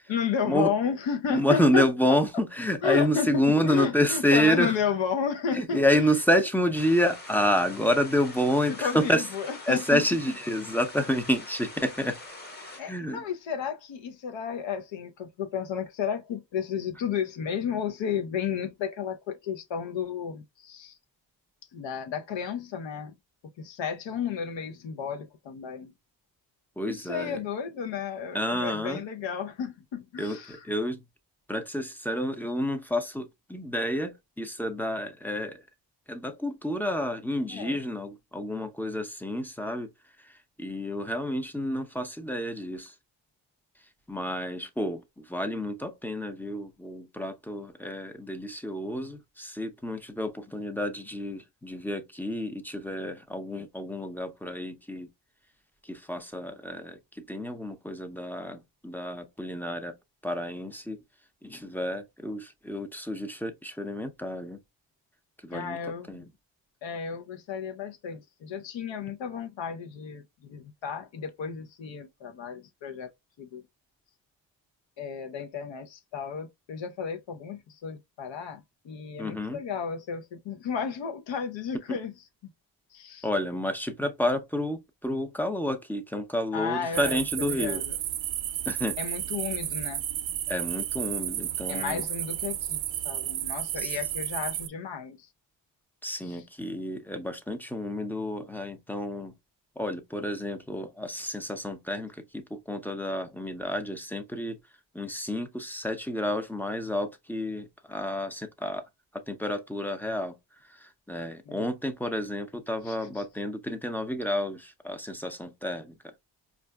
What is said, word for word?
Não deu Mo bom. mo não deu bom, aí no segundo, no Também terceiro, não deu bom. e aí no sétimo dia, "Ah, agora deu bom, Tô então é s vivo. é sete dias", exatamente. É, não, e será que e será, assim, que eu fico pensando que será que precisa de tudo isso mesmo ou se vem muito daquela coi questão do da da crença, né, porque sete é um número meio simbólico também. Não Pois sei, é é. doido, né, é bem Aham. legal. Eu eu pra te ser sincero, eu não faço ideia, isso é da é é da cultura É. indígena, al alguma coisa assim, sabe, e eu realmente não faço ideia disso. Mas, pô, vale muito a pena, viu, o prato é delicioso, se tu não tiver oportunidade de de vir aqui e tiver algum algum lugar por aí que que faça, eh, que tenha alguma coisa da da culinária paraense e tiver, eu eu te sugiro expe experimentar, viu, que vale Ah, muito a eu pena. é, eu gostaria bastante. Eu já tinha muita vontade de de visitar e depois desse trabalho, esse projeto aqui do eh, da internet e tal, eu já falei com algumas pessoas do Pará e é muito Uhum. legal, assim, eu fico com mais vontade de conhecer. Olha, mas te prepara para o para o calor aqui, que é um calor Ah, é, diferente tô do Rio. ligada. É muito úmido, né. É muito úmido, É então mais úmido que aqui que falam. Nossa, e aqui eu já acho demais. sim, aqui é bastante úmido, ah, então, olha, por exemplo, a sensação térmica aqui por conta da umidade é sempre uns cinco, sete graus mais alto que a sen a a temperatura real, né. Ontem, por exemplo, estava batendo trinta e nove graus a sensação térmica.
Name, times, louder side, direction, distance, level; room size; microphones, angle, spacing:
voice 1, 0.1-1.8 2.1-2.2 2.8-5.8 8.8-10.0 12.8-21.0 21.7-23.1 23.6-25.9 26.9-30.6 37.5-37.8 65.5-66.3 66.8-73.1 73.4-73.6 75.0-82.1 82.9-83.3 86.5-88.0 89.0-90.0 91.7-95.3 96.2-96.4 111.5-111.7 112.9-113.0, left 7 dB, 70° left, 0.7 m, -32 dB
voice 2, 1.3-4.7 5.5-9.3 9.7-12.2 12.6-13.2 26.8-27.4 28.3-29.0 30.2-31.0 31.5-35.6 36.1-39.9 40.2-40.3 40.6-42.9 44.1-55.1 55.8-59.9 60.2-61.0 61.4-64.6 65.4-65.8 66.1-66.2 79.2-79.6 81.9-82.0 83.2-87.8 88.7-89.0 90.5-92.0 93.8-94.0 96.0-99.3 99.8-104.6 104.9-108.8 109.1-110.4 110.7-116.1, equal, 5° left, 0.5 m, -29 dB
sound 1, 6.7-12.8, left 2 dB, 20° left, 0.9 m, -44 dB
sound 2, 86.9-94.7, right 12 dB, 70° right, 0.5 m, -32 dB
4.5 x 2.5 x 2.2 m
cardioid pair, 80°, 46 cm